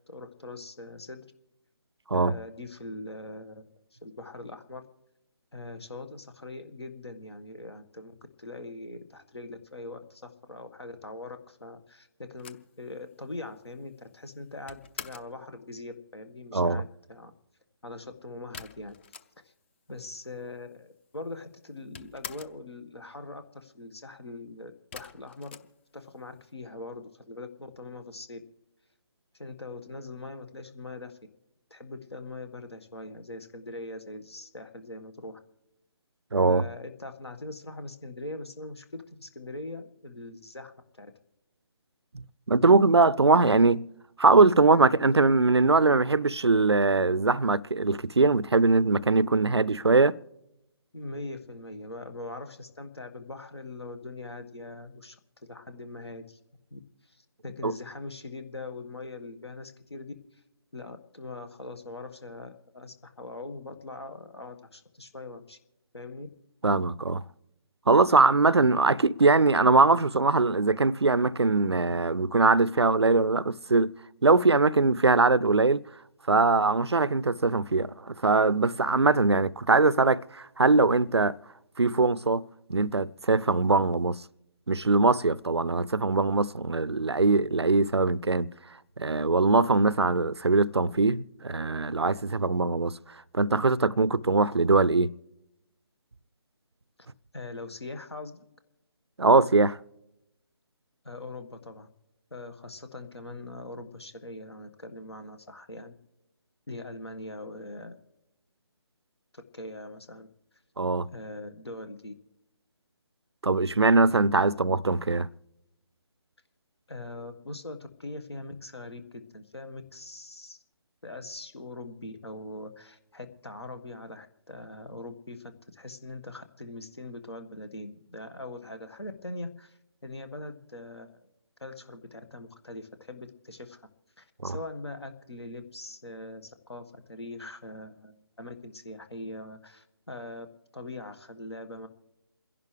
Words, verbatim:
رحت راس سدر. اه آه، دي في ال- في البحر الأحمر. آه، شواطئ صخرية جدا، يعني يعني انت ممكن تلاقي تحت رجلك في أي وقت صخرة أو حاجة تعورك. ف لكن آه، الطبيعة، فاهمني، انت هتحس ان انت قاعد كده على بحر في جزيرة، فاهمني، مش اه قاعد على شط ممهد يعني. بس آه، برضه حتة الأجواء والحر أكتر في الساحل البحر الأحمر، اتفق معاك فيها برضه. خلي بالك نقطة مهمة في الصيف، عشان انت لو تنزل المية ما تلاقيش المية دافية، تحب تلاقي المية باردة شوية، زي اسكندرية زي الساحل زي مطروح. اه فانت اقنعتني الصراحة باسكندرية، بس انا مشكلتي في اسكندرية الزحمة بتاعتها. ما انت ممكن بقى تروح يعني، حاول تروح مكان. انت من من النوع اللي ما بيحبش ال- الزحمه ك- الكتير، بتحب ان المكان يكون هادي شويه. مية في المية ما ما بعرفش استمتع بالبحر الا لو الدنيا هادية والشط لحد ما هادي. لكن الزحام الشديد ده والمية اللي فيها ناس كتير دي، لا، ما خلاص ما بعرفش أسبح أو أعوم، وبطلع أقعد على الشط شوية وأمشي، فاهمني؟ فاهمك اه. خلاص عامة أكيد يعني، أنا ما أعرفش بصراحة إذا كان في أماكن آه، بيكون العدد فيها قليل ولا لأ، بس لو في أماكن فيها العدد قليل فأرشح لك أنت تسافر فيها. فبس عامة يعني كنت عايز أسألك، هل لو أنت في فرصة إن أنت تسافر بره مصر، مش لمصيف طبعا، لو هتسافر بره مصر لأي لأي سبب كان، آه، ولنفرض مثلا على سبيل الترفيه، آه، لو عايز تسافر بره مصر، فأنت خطتك ممكن تروح لدول إيه؟ آه لو سياحة قصدك. أه سياحة. آه أوروبا طبعا. آه خاصة كمان أوروبا الشرقية لو هنتكلم معنى صح يعني، هي ألمانيا وتركيا مثلا. أه آه الدول دي. طب اشمعنى مثلا انت عايز تروح تركيا؟ آه بص، تركيا فيها ميكس غريب جدا، فيها ميكس آسيوي أوروبي، أو حتة عربي على حتة أوروبي، فأنت تحس إن أنت خدت الميزتين بتوع البلدين. ده أول حاجة. الحاجة التانية إن هي بلد كالتشر بتاعتها مختلفة، تحب تكتشفها، اه سواء بقى أكل، لبس، آه، ثقافة، تاريخ، آه، أماكن سياحية، آه، طبيعة خلابة.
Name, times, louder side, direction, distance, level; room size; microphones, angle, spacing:
voice 1, 0.1-1.2 2.1-4.8 5.5-17.3 17.8-18.9 19.4-19.5 19.9-25.7 25.9-28.4 29.3-31.2 31.7-35.4 36.5-41.1 50.9-56.4 56.7-60.4 60.7-65.6 65.9-66.3 97.3-98.4 101.0-101.9 102.3-105.9 106.7-108.0 109.3-110.3 111.1-112.1 116.9-120.6 121.0-131.3 131.6-133.9 134.2-140.5 140.7-141.9, left 2 dB, 80° left, 1.7 m, -42 dB
sound 1, 12.4-15.4 18.5-19.7 20.0-20.1 20.3-21.1 21.3-22.7 24.9-26.4, left 6 dB, 25° left, 0.5 m, -46 dB
voice 2, 16.5-16.8 36.3-36.7 42.1-43.8 44.2-50.2 57.6-57.7 66.6-67.2 67.9-73.9 74.2-75.8 76.3-81.3 81.8-82.4 82.7-84.2 84.7-88.5 89.0-93.0 93.3-95.1 99.2-99.8 110.8-111.1 113.4-115.3 134.4-134.6, right 3 dB, 90° right, 0.5 m, -22 dB
28.0 x 11.0 x 3.3 m
figure-of-eight pair, 145°, 13 cm